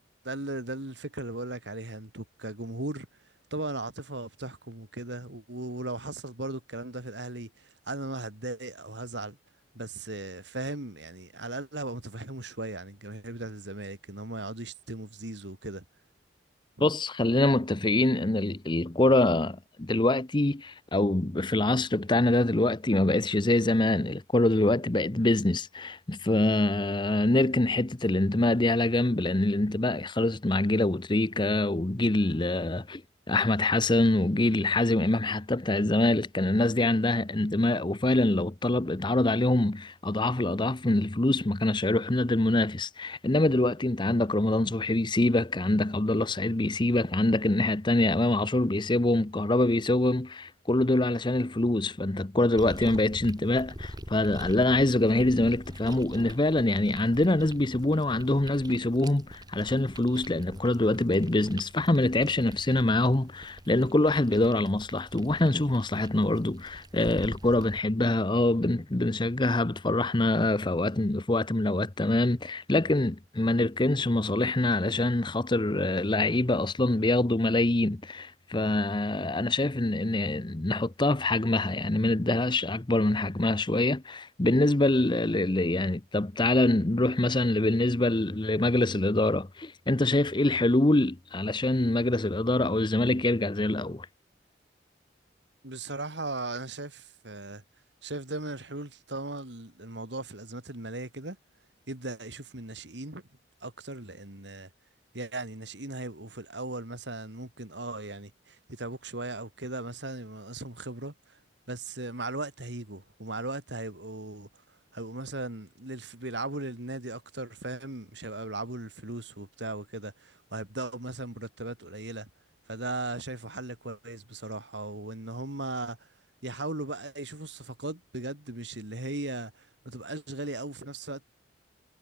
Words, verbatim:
ده ال- ده الفكرة اللي بقولك عليها، انتوا كجمهور طبعا العاطفة بتحكم وكده، و- ولو حصل برضو الكلام ده في الأهلي أنا ما هتضايق أو هزعل. بس آه، فاهم يعني، على الأقل هبقى متفهمه شوية عن الجماهير بتاعة الزمالك إن هما يقعدوا يشتموا في زيزو وكده. بص، خلينا متفقين ان ال- الكرة دلوقتي او في العصر بتاعنا ده دلوقتي ما بقتش زي زمان. الكرة دلوقتي بقت بيزنس. فنركن حتة الانتماء دي على جنب، لان الانتماء خلصت مع جيل ابو تريكة وجيل آه، احمد حسن وجيل حازم امام حتى بتاع الزمالك. كان الناس دي عندها انتماء، وفعلا لو الطلب اتعرض عليهم اضعاف الاضعاف من الفلوس ما كانش هيروحوا النادي المنافس. انما دلوقتي انت عندك رمضان صبحي بيسيبك، عندك عبد الله السعيد بيسيبك، عندك الناحية التانية امام عاشور بيسيبهم، كهربا بيسيبهم. كل دول علشان الفلوس. فانت الكورة دلوقتي ما بقتش انتماء. فاللي انا عايزه جماهير الزمالك تفهمه ان فعلا يعني عندنا ناس بيسيبونا وعندهم ناس بيسيبوهم علشان الفلوس، لان الكورة دلوقتي بقت بيزنس. فاحنا ما نتعبش نفسنا معاهم، لان كل واحد بيدور على مصلحته واحنا نشوف مصلحتنا برضه. آه الكورة بنحبها، اه بن- بنشجعها، بتفرحنا في اوقات في وقت من الاوقات، تمام. لكن ما نركنش مصالحنا علشان خاطر آه، لعيبة أصلا بياخدوا ملايين. فأنا شايف إن إن نحطها في حجمها، يعني ما نديهاش أكبر من حجمها شوية. بالنسبة ل... ل... ل- يعني طب تعالى نروح مثلا ل- بالنسبة ل- لمجلس الإدارة. أنت شايف إيه الحلول علشان مجلس الإدارة أو الزمالك يرجع زي الأول؟ بصراحة أنا شايف آه، شايف دايما الحلول طالما الموضوع في الأزمات المالية كده، يبدأ يشوف من الناشئين أكتر. لأن آه، يعني الناشئين هيبقوا في الأول مثلا ممكن اه يعني يتعبوك شوية أو كده، مثلا يبقى ناقصهم خبرة. بس آه، مع الوقت هيجوا، ومع الوقت هيبقوا هيبقوا مثلا للف... بيلعبوا للنادي أكتر، فاهم؟ مش هيبقى بيلعبوا للفلوس وبتاع وكده، وهيبدأوا مثلا مرتبات قليلة. فده شايفه حل كويس بصراحة. وان هما يحاولوا بقى يشوفوا الصفقات بجد، مش اللي هي ما تبقاش غالية قوي في نفس الوقت،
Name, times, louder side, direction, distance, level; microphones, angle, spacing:
voice 1, 0.2-3.1 3.5-9.4 9.8-15.8 95.6-97.6 98.0-101.4 101.9-103.2 103.6-104.7 105.1-111.4 111.7-114.5 114.9-122.3 122.7-126.1 126.4-131.2, right 2 dB, 75° right, 3.6 m, -37 dB
voice 2, 16.8-33.0 33.3-94.1, left 2 dB, 25° left, 0.8 m, -25 dB
sound 1, 52.6-67.8, right 1 dB, 20° right, 5.4 m, -45 dB
head